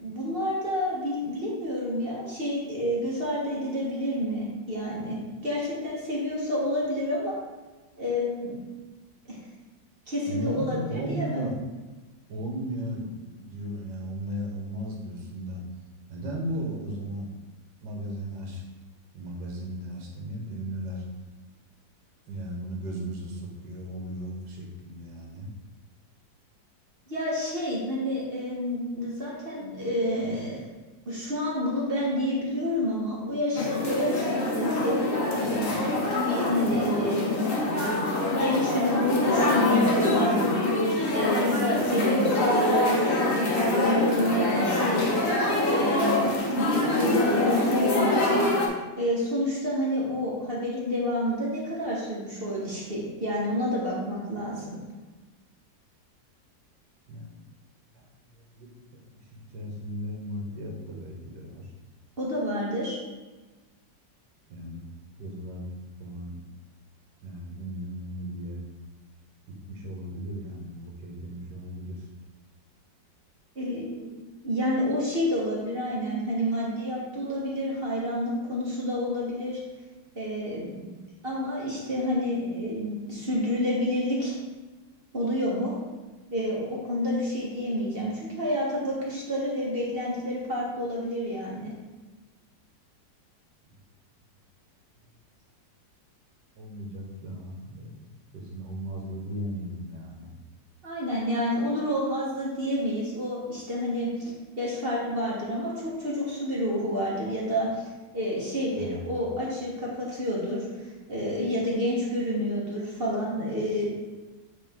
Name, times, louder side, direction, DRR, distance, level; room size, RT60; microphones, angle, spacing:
voice 1, 0.0-5.2 5.4-7.4 8.0-8.6 9.3-9.4 10.1-11.4 27.1-30.7 31.1-35.0 35.4-37.5 38.3-40.6 41.1-45.3 45.8-48.4 49.0-54.8 62.2-63.0 73.5-79.6 80.1-80.9 81.2-84.4 85.1-85.7 86.3-91.7 100.8-104.3 104.6-107.8 108.1-110.7 111.1-113.9, left 1 dB, 35° right, -5 dB, 1.1 m, -29 dB
voice 2, 10.3-11.6 12.3-15.6 16.1-17.4 17.8-18.6 19.1-21.0 22.3-25.5 57.1-57.5 57.9-58.0 58.3-61.7 64.5-64.8 65.2-65.6 66.0-66.3 67.2-68.6 69.5-72.0 96.6-100.3 108.8-109.2, equal, 75° right, -2 dB, 1.7 m, -36 dB
sound 1, 33.6-48.7, left 1 dB, 40° left, 0.9 m, -25 dB
8.3 x 3.2 x 3.6 m, 1.2 s
omnidirectional pair, 2.0 m